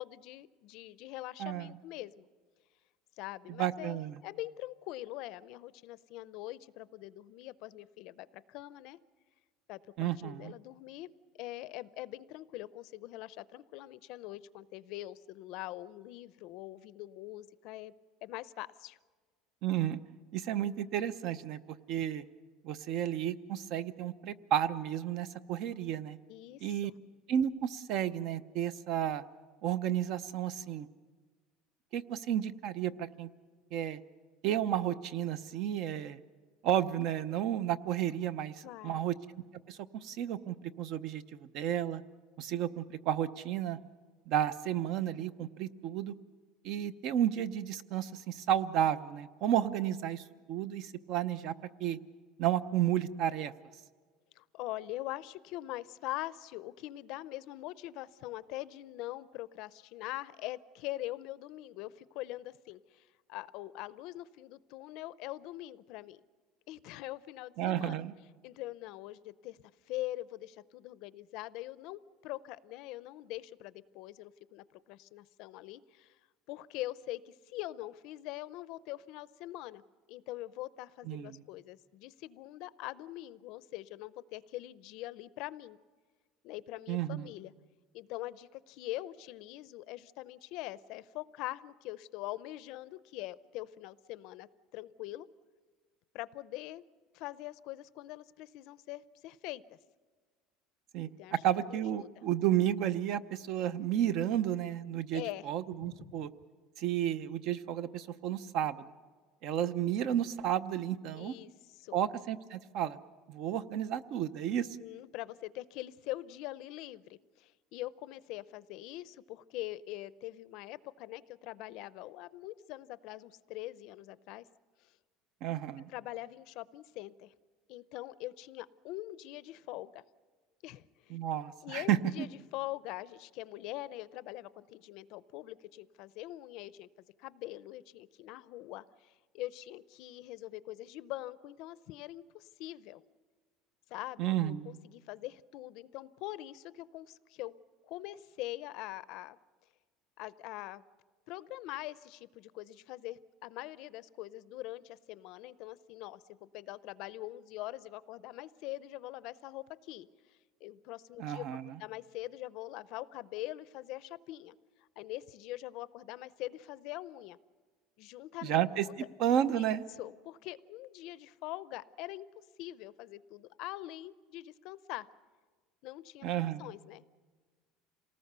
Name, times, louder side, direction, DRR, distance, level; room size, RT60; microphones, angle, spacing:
voice 1, 0.0-2.3 3.2-9.0 9.7-11.1 11.4-17.9 18.2-19.0 26.3-26.9 38.6-39.0 54.4-66.2 66.7-68.0 68.4-69.6 69.9-76.2 76.5-79.8 80.1-85.8 86.4-87.5 87.9-95.3 96.1-96.8 97.1-99.6 101.0-101.3 101.7-102.2 105.1-105.5 105.8-106.1 111.1-111.5 111.8-112.0 114.6-124.4 124.8-124.9 125.9-127.3 127.7-130.0 130.6-131.2 131.6-136.9 137.2-143.0 143.9-147.6 147.9-149.4 150.2-150.8 151.3-160.1 160.6-164.6 165.0-167.4 168.0-168.9 169.5-169.7 170.0-172.3 172.6-175.1 175.8-176.3 176.6-177.0, left 16 dB, 60° left, 17 dB, 0.6 m, -43 dB
voice 2, 1.4-1.7 3.6-4.2 10.0-10.5 19.6-20.0 20.3-21.6 21.9-22.2 22.6-26.2 26.6-26.9 27.3-29.2 29.6-30.9 31.9-33.3 33.7-34.0 34.4-36.2 36.6-39.1 39.7-42.0 42.4-43.8 44.3-46.1 46.6-51.5 51.8-52.0 52.4-53.5 67.6-68.1 81.1-81.4 86.9-87.3 100.9-101.1 101.4-106.3 106.8-108.9 109.4-111.3 111.9-113.0 113.3-114.7 125.4-125.9 131.1-132.0 144.2-144.8 161.2-161.7 168.4-168.8 169.2-169.8 176.2-176.7, right 11 dB, 50° right, 14 dB, 0.8 m, -32 dB
27.0 x 19.0 x 6.8 m, 1.5 s
cardioid pair, 165°, 0 cm